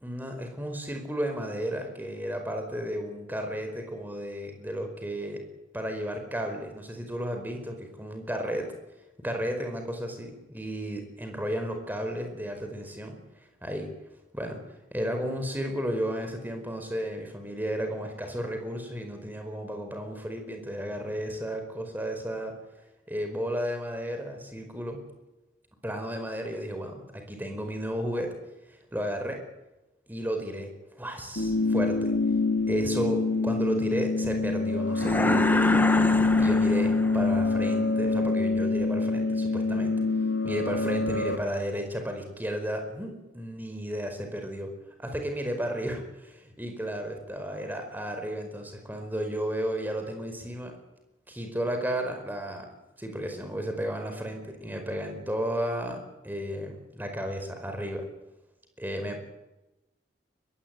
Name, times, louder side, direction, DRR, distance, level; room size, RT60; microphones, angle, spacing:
voice 1, 0.0-5.4 5.7-8.7 9.2-13.2 13.6-13.9 14.3-14.6 14.9-22.5 23.1-25.0 25.8-28.3 28.9-29.4 30.1-32.1 32.7-35.9 36.4-40.0 40.4-44.7 45.0-50.7 51.3-52.7 53.0-58.1 58.8-59.2, equal, 10° right, 5 dB, 4.9 m, -33 dB
sound 1, 31.4-41.4, left 3 dB, 80° left, 3.2 m, -25 dB
Demonic Anger, 35.0-37.3, left 1 dB, 10° left, 1.3 m, -28 dB
23.5 x 22.0 x 9.2 m, 0.99 s
head